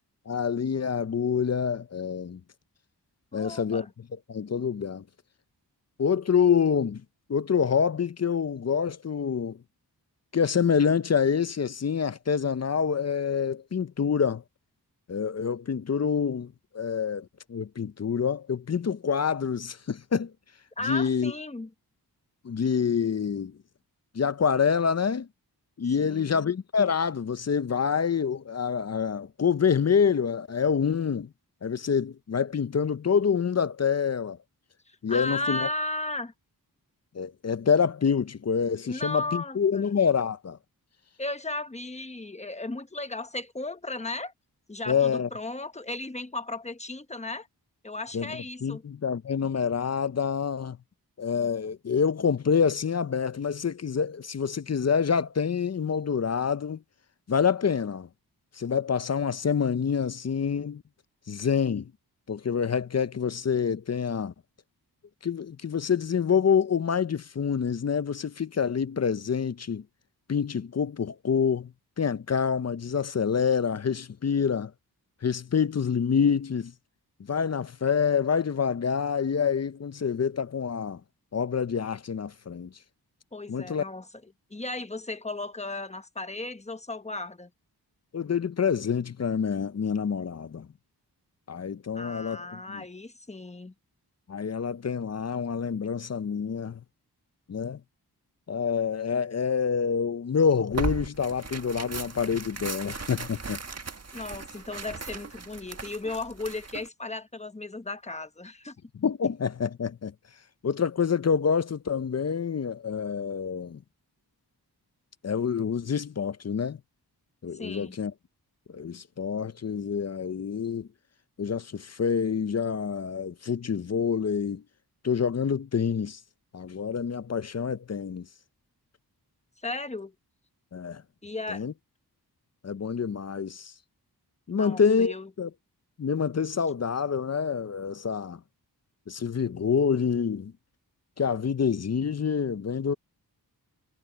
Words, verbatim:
A linha, a agulha, é, essa violência está em todo lugar. Outro, outro hobby que eu gosto, que é semelhante a esse, assim, artesanal, é pintura. Eu, eu pinturo, é, eu pinturo, ó, eu pinto quadros Ah, de, sim. de, de aquarela, né? E ele já vem numerado. Você vai, a, a cor vermelho é o um, aí você vai pintando todo um da tela. E aí no final Ah, é terapêutico, é- se chama pintura nossa, numerada. eu já vi. É, é muito legal. Você compra, né? Já tudo É, pronto. Ele vem com a própria tinta, né? Eu acho que vem é com isso. tinta, vem numerada. É, eu comprei assim aberto, mas se você quiser, se você quiser, já tem emoldurado. Vale a pena. Você vai passar uma semaninha assim, zen, porque requer que você tenha, que, que você desenvolva o o mindfulness, né? Você fica ali presente, pinte cor por cor, tenha calma, desacelera, respira, respeita os limites, vai na fé, vai devagar, e aí, quando você vê, tá com a obra de arte na frente. Pois Muito é, legal. nossa. E aí, você coloca nas paredes ou só guarda? Eu dei de presente para minha, minha namorada. Aí, então, ela, Ah, aí sim. aí ela tem lá uma lembrança minha, né? É, é- é- o meu orgulho está lá pendurado na parede dela. Nossa, então deve ser muito bonito. E o meu orgulho aqui é espalhado pelas mesas da casa. Outra coisa que eu gosto também é, é o- os esportes, né? Eu, eu já Sim. tinha esportes e aí eu já surfei, já futevôlei, estou jogando tênis. Agora minha paixão é tênis. Sério? É, E a... tênis é bom demais. Nossa, Mantém, eu. me mantém saudável, né? Essa, esse vigor de- que a vida exige, vem do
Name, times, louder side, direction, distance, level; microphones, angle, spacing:
voice 1, 0.3-2.4 3.3-3.9 4.3-5.0 6.0-7.0 7.3-9.6 10.3-14.4 15.1-20.3 20.8-21.3 22.4-23.6 24.1-25.3 25.8-31.3 31.6-34.4 35.0-35.7 37.1-40.6 44.9-45.3 48.1-48.3 48.6-50.8 51.2-56.8 57.3-58.1 58.6-60.8 61.3-61.9 62.3-64.3 65.2-69.8 70.3-71.7 72.0-74.7 75.2-76.7 77.3-81.0 81.3-82.7 83.5-83.8 88.1-90.7 91.5-92.8 94.3-96.8 97.5-97.8 98.5-103.6 108.9-110.1 110.6-113.8 115.2-116.8 117.4-118.1 118.7-120.9 121.4-124.6 125.0-126.2 126.5-128.3 130.7-131.0 131.5-131.7 132.6-133.7 134.5-135.5 136.0-138.4 139.1-140.5 141.2-142.9, left 6 dB, 40° left, 0.6 m, -27 dB
voice 2, 3.3-3.9 20.8-21.7 26.0-26.5 34.9-36.3 38.8-39.9 41.2-44.3 44.7-47.5 47.8-48.8 83.3-84.1 84.5-87.5 91.9-93.7 104.1-108.8 117.5-118.0 129.6-130.1 131.2-131.6 134.5-135.3, left 2 dB, 15° left, 1.0 m, -35 dB
Tearing, 100.7-106.9, right 4 dB, 40° right, 1.4 m, -37 dB
wide cardioid pair, 75°, 40 cm